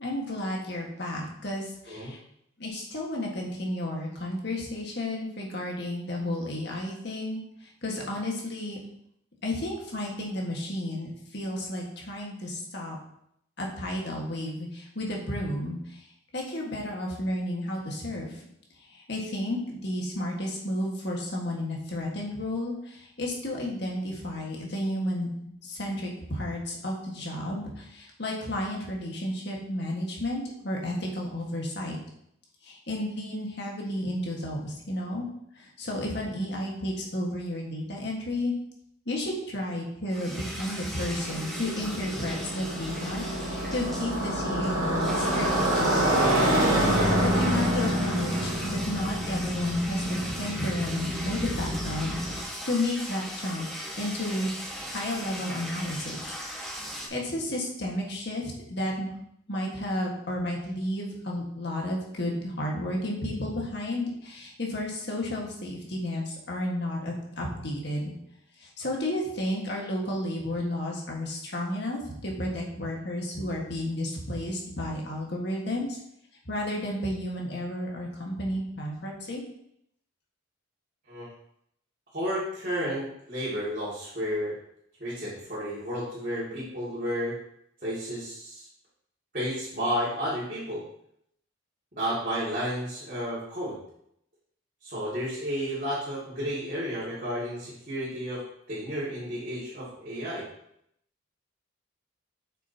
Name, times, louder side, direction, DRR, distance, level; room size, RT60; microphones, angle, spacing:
voice 1, 0.0-2.2 2.6-7.4 7.8-8.8 9.4-11.1 11.3-13.0 13.6-16.0 16.3-18.3 18.9-25.3 25.6-32.0 32.6-35.3 35.6-38.5 39.0-46.5 47.0-53.7 54.0-54.5 54.9-56.2 57.1-59.1 59.5-68.1 68.6-76.0 76.5-79.4, left 1 dB, 55° left, -1 dB, 1.7 m, -32 dB
sound 1, 40.1-57.1, equal, ahead, 1.1 m, -38 dB
Motorcycle, 41.0-52.4, right 1 dB, 80° right, 2.0 m, -27 dB
voice 2, 82.1-84.6 85.0-87.3 87.8-88.7 89.3-90.8 92.0-93.7 94.8-98.4 98.7-100.4, equal, 40° right, -10 dB, 2.3 m, -32 dB
7.7 x 6.2 x 2.9 m, 0.74 s
head